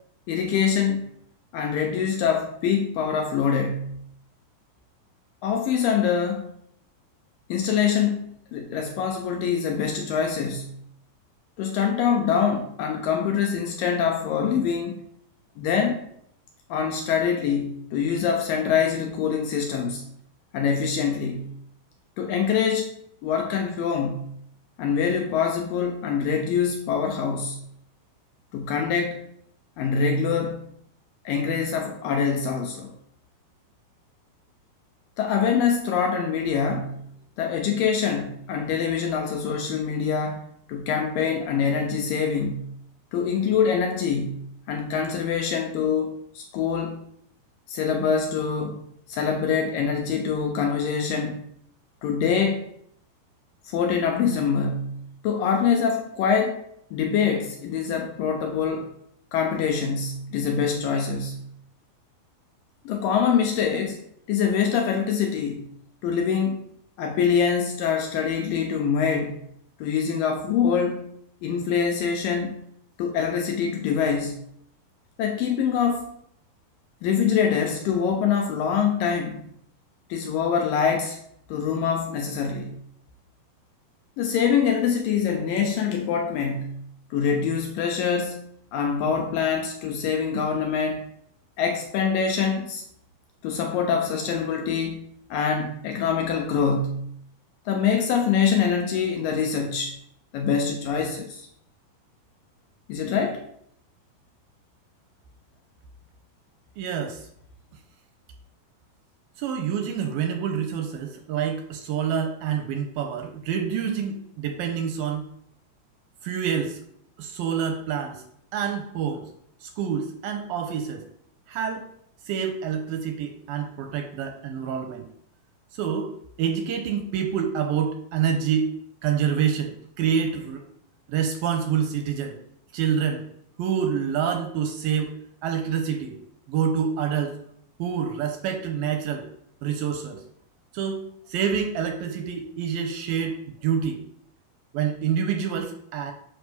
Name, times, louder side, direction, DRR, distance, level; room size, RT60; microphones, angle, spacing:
voice 1, 0.3-1.1 1.5-4.0 5.4-6.5 7.5-10.8 11.6-15.0 15.6-16.0 16.7-20.0 20.5-21.5 22.2-23.0 23.2-24.3 24.8-27.6 28.5-29.3 29.8-30.7 31.3-32.9 35.2-37.1 37.4-42.7 43.1-44.4 44.7-47.0 47.7-51.5 52.0-52.7 53.6-56.6 56.9-58.9 59.3-61.5 62.9-64.0 64.3-65.6 66.0-66.7 67.0-69.4 69.8-71.1 71.4-72.6 73.0-74.4 75.2-76.1 77.0-79.4 80.1-81.2 81.5-82.8 84.2-86.8 87.1-91.1 91.6-92.8 93.4-95.0 95.3-97.1 97.7-99.9 100.3-101.5 102.9-103.4, left 6 dB, 75° left, 3 dB, 2.1 m, -24 dB
voice 2, 106.8-107.3 109.4-115.3 116.2-116.8 117.2-118.2 118.5-119.3 119.6-121.0 121.5-121.9 122.3-125.1 125.7-126.1 126.4-128.7 129.0-130.7 131.1-132.4 132.7-133.2 133.6-135.2 135.4-136.2 136.5-137.3 137.8-139.3 139.6-140.2 140.7-144.0 144.7-146.1, right 7 dB, 80° right, 5 dB, 2.2 m, -27 dB
7.9 x 3.2 x 5.3 m, 0.70 s
omnidirectional pair, 4.5 m